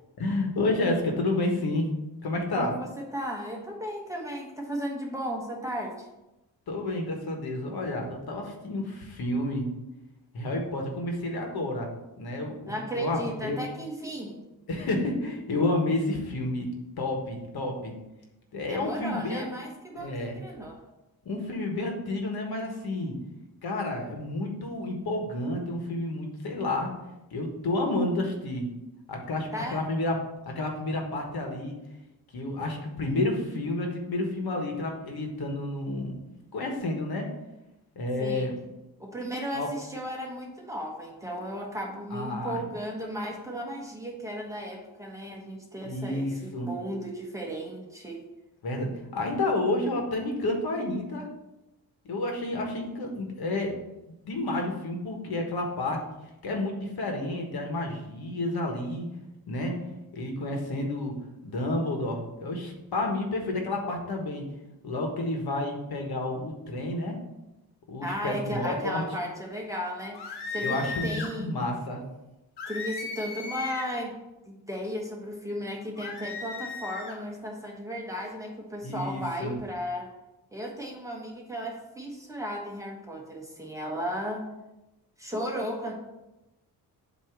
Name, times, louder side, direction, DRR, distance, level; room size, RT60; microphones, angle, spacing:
voice 1, 0.2-1.9 2.2-2.7 6.7-9.7 10.3-11.9 12.2-13.6 14.7-16.7 17.0-17.9 18.5-19.4 19.9-20.4 21.2-23.1 23.6-26.9 27.3-28.7 29.1-30.1 30.5-31.7 32.3-36.2 36.5-37.3 37.9-38.5 39.5-39.7 42.1-42.6 45.8-46.7 48.6-51.3 52.0-53.7 54.2-56.0 56.4-59.1 59.5-59.7 60.1-61.1 61.4-64.4 64.8-67.1 67.9-69.0 70.6-72.0 78.8-79.5, left 2 dB, 70° left, 2 dB, 1.4 m, -30 dB
voice 2, 2.6-6.1 12.7-14.4 18.7-20.8 29.5-29.8 38.2-38.5 39.0-48.2 68.0-71.6 72.7-74.2 74.4-80.1 80.5-84.5 85.2-85.9, equal, 10° right, -2 dB, 1.2 m, -35 dB
sound 1, 70.1-71.3 72.6-74.0 76.0-77.2, left 4 dB, 85° left, 1.1 m, -36 dB
7.8 x 3.1 x 5.9 m, 0.96 s
wide cardioid pair, 140°, 39 cm